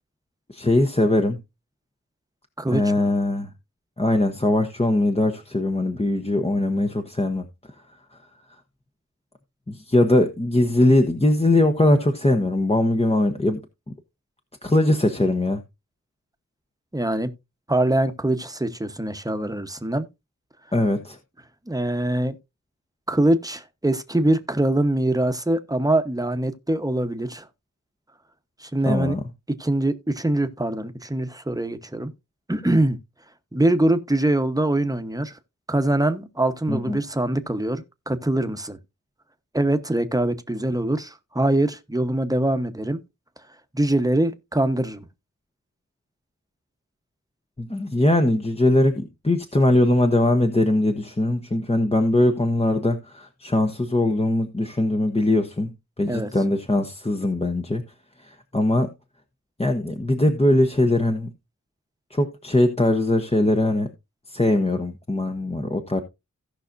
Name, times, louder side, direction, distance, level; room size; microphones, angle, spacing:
voice 1, 0.5-1.4 2.7-3.5 4.0-7.4 9.7-13.6 14.6-15.6 20.7-21.2 28.8-29.2 36.7-37.0 47.6-57.8 58.2-58.9 59.6-61.3 62.1-63.9 64.3-66.0, left 1 dB, 20° left, 1.0 m, -21 dB
voice 2, 2.6-3.1 16.9-17.3 17.7-20.1 21.7-22.4 23.1-27.5 28.6-29.2 29.5-32.1 32.5-33.0 33.5-35.4 35.7-38.8 39.5-43.0 43.7-45.1 56.0-56.3, right 1 dB, 10° right, 1.0 m, -23 dB
16.5 x 5.7 x 2.6 m
wide cardioid pair, 70°, 31 cm